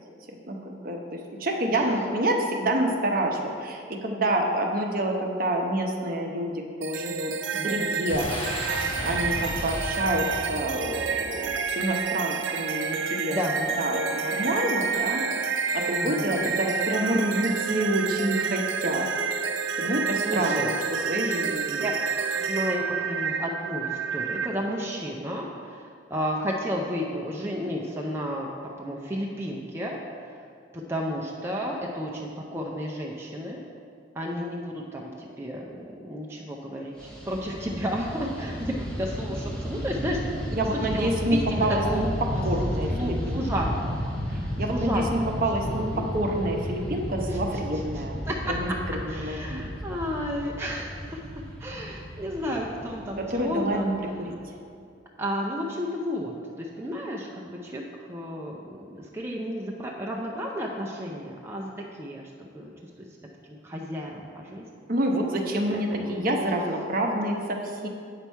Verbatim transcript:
Ну, как бы, то есть у человека явно меня всегда настораживает. И когда одно дело, когда местные люди, кто живет в среде, они как бы общаются с иностранцами интересно, Да. да, это нормально, да. А другое дело, когда вот прямо рвутся и очень хотят. Ну, это странно, Слушай, потому что своей жизни я живут. знаю как минимум одну историю, когда мужчина а, хотел бы жениться на, как, по-моему, филиппинке, потому что это очень покорные женщины. Они не будут там тебе ничего говорить против тебя, они будут тебя слушаться. Ну, то есть, знаешь, Я по вот сути дела, надеюсь, мне мистика попалась такого непокорная слу- филиппинка. служанка. Я вот надеюсь, мне Служанка. попалась непокорная филиппинка зловредная, внутренняя, Ай, Не знаю, кто он там которая дала ему Тиона. прикурить. А, ну, в общем-то, вот. То есть, понимаешь, как бы человек э, скорее не за пра- равноправные отношения, а за такие, чтобы чувствовать себя таким хозяином по жизни. Ну и вот зачем мне такие? Я за равноправные со всеми.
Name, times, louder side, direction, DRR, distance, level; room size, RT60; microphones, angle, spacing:
voice 1, 0.5-8.6 9.0-15.2 15.7-19.0 19.8-20.8 21.1-21.9 40.5-42.1 42.4-43.4 44.3-48.2 48.5-48.7 49.0-49.7 53.2-53.9 54.2-54.3 64.9-67.9, right 1 dB, 45° right, 1 dB, 0.8 m, -28 dB
sound 1, 6.8-24.5, right 5 dB, 75° right, 0.4 m, -29 dB
voice 2, 7.5-7.9 13.3-13.5 16.0-16.5 19.8-20.7 21.5-30.4 30.7-33.6 34.1-40.5 40.8-42.0 42.3-42.4 42.9-44.0 44.3-45.1 45.9-46.0 47.3-47.4 48.3-48.8 49.1-51.2 51.6-53.9 55.2-62.7 63.0-63.1 63.5-64.6 65.7-66.1, equal, 15° right, -2 dB, 0.5 m, -32 dB
Boom, 8.1-11.7, left 1 dB, 25° left, 1.2 m, -35 dB
Fixed-wing aircraft airplane, 37.0-54.4, equal, 5° left, 0.9 m, -33 dB
8.2 x 5.9 x 4.5 m, 2.4 s
head